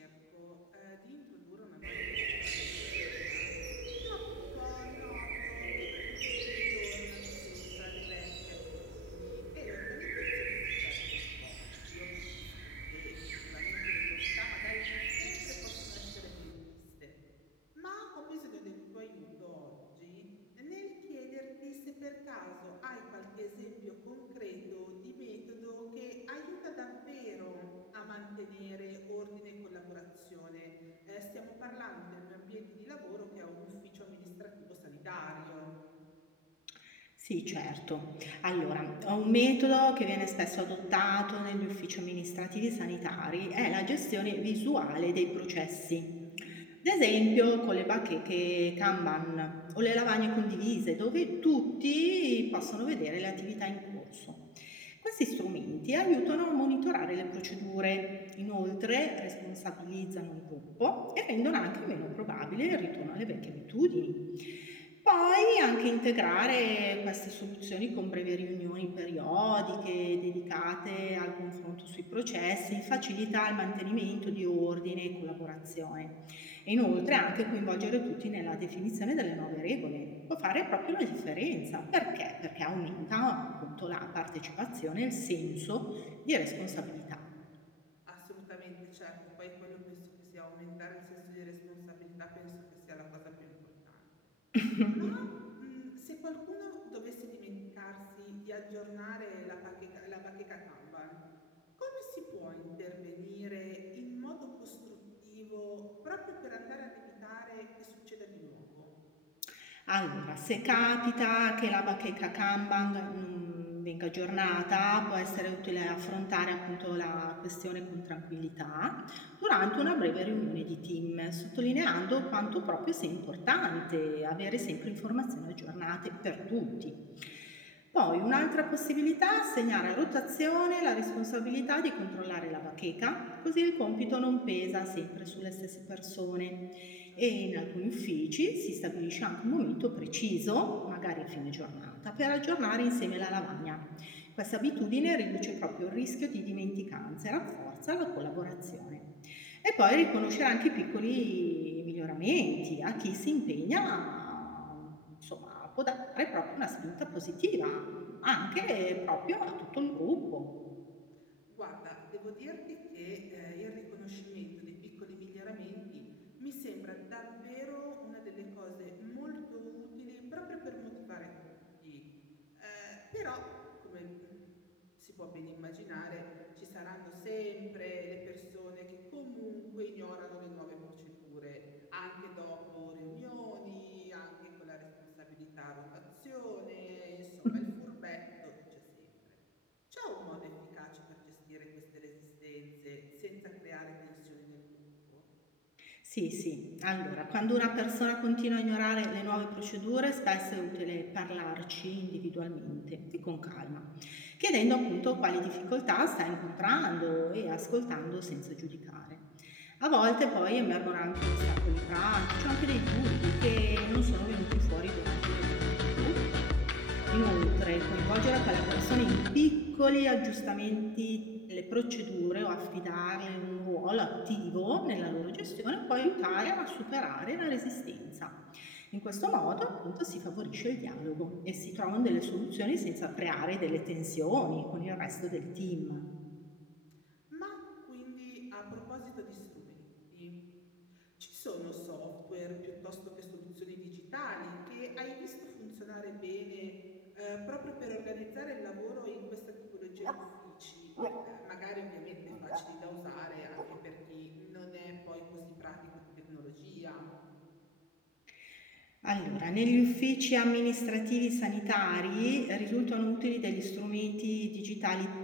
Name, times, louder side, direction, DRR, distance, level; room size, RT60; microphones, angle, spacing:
voice 1, 0.0-3.5 4.0-6.2 6.5-11.6 11.9-12.1 12.3-12.4 12.9-13.2 13.4-17.1 17.7-20.3 20.6-30.7 31.1-35.7 46.2-46.5 76.6-76.9 88.1-93.5 93.9-94.0 94.9-95.3 95.6-101.2 101.8-108.9 119.5-119.8 137.1-137.3 149.5-149.6 161.5-166.0 166.4-171.5 171.8-172.0 172.5-173.4 173.8-174.3 175.0-176.2 176.6-180.8 181.2-181.6 181.9-188.5 188.9-189.4 189.9-191.7 191.9-192.1 192.4-194.6 195.1-195.2 205.2-205.3 217.0-217.1 229.3-229.6 237.3-237.6 237.9-240.4 240.9-246.7 247.1-249.4 249.7-250.9 251.2-257.1, left 1 dB, 80° left, 1 dB, 5.9 m, -47 dB
sound 1, 1.8-16.5, right 5 dB, 65° right, 3.5 m, -39 dB
voice 2, 37.2-46.1 46.4-58.1 58.4-87.2 94.5-95.0 109.5-160.5 187.4-187.6 195.8-216.4 216.7-221.2 221.5-236.0 258.3-258.7 259.0-265.1, left 2 dB, 40° left, 5 dB, 2.7 m, -33 dB
sound 2, 211.1-219.3, left 2 dB, 65° left, 1.2 m, -32 dB
sound 3, 250.0-250.2 251.0-251.5 252.2-252.7 253.6-253.8, right 3 dB, 40° right, 2.5 m, -41 dB
27.5 x 21.5 x 9.5 m, 2.2 s
head